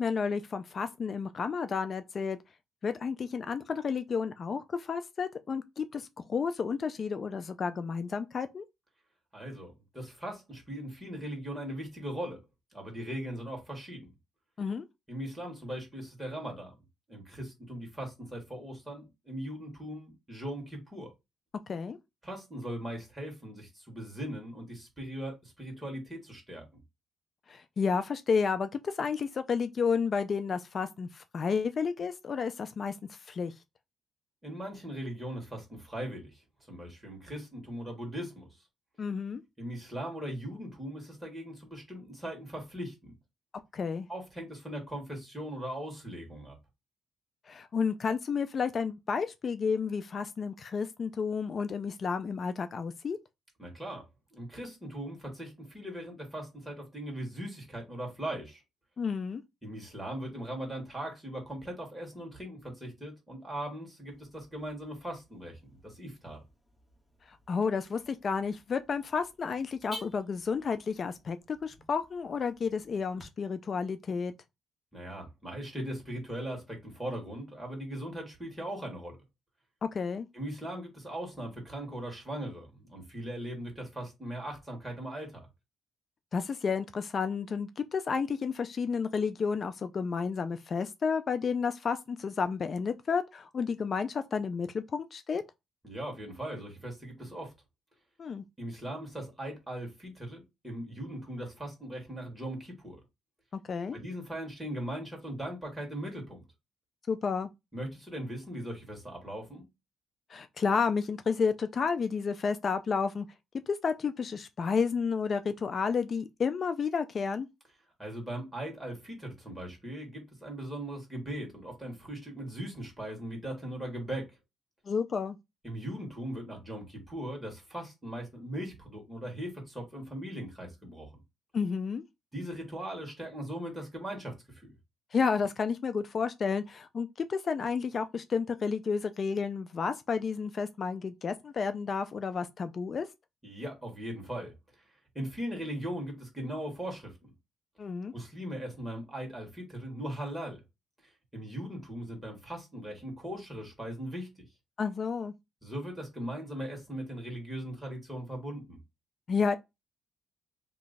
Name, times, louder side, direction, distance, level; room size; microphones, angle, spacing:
voice 1, 0.0-2.4 2.8-8.6 14.6-14.9 21.7-22.0 27.5-33.5 39.0-39.4 43.7-44.1 47.5-53.2 59.0-59.4 67.3-74.3 79.8-80.3 86.3-95.4 98.2-98.4 103.7-104.0 107.1-107.5 110.3-113.3 113.7-117.5 124.9-125.4 131.5-132.0 135.1-143.1 147.8-148.1 154.8-155.3 159.3-159.6, left 5 dB, 45° left, 0.3 m, -31 dB
voice 2, 9.3-12.4 12.7-14.1 15.1-16.7 17.1-21.1 22.2-26.7 34.4-36.4 36.7-38.5 39.6-43.1 44.1-46.6 53.6-54.1 54.3-58.6 59.6-66.4 74.9-79.2 80.3-85.5 95.8-97.5 98.6-103.0 103.9-106.4 107.7-109.6 118.0-124.3 125.6-131.1 132.3-134.7 143.4-144.5 145.2-147.3 148.1-150.6 151.3-154.3 155.6-158.8, right 1 dB, 10° right, 1.8 m, -39 dB
Car / Alarm, 64.1-73.3, equal, 10° left, 1.1 m, -53 dB
3.0 x 2.3 x 3.9 m
cardioid pair, 90°, 0 cm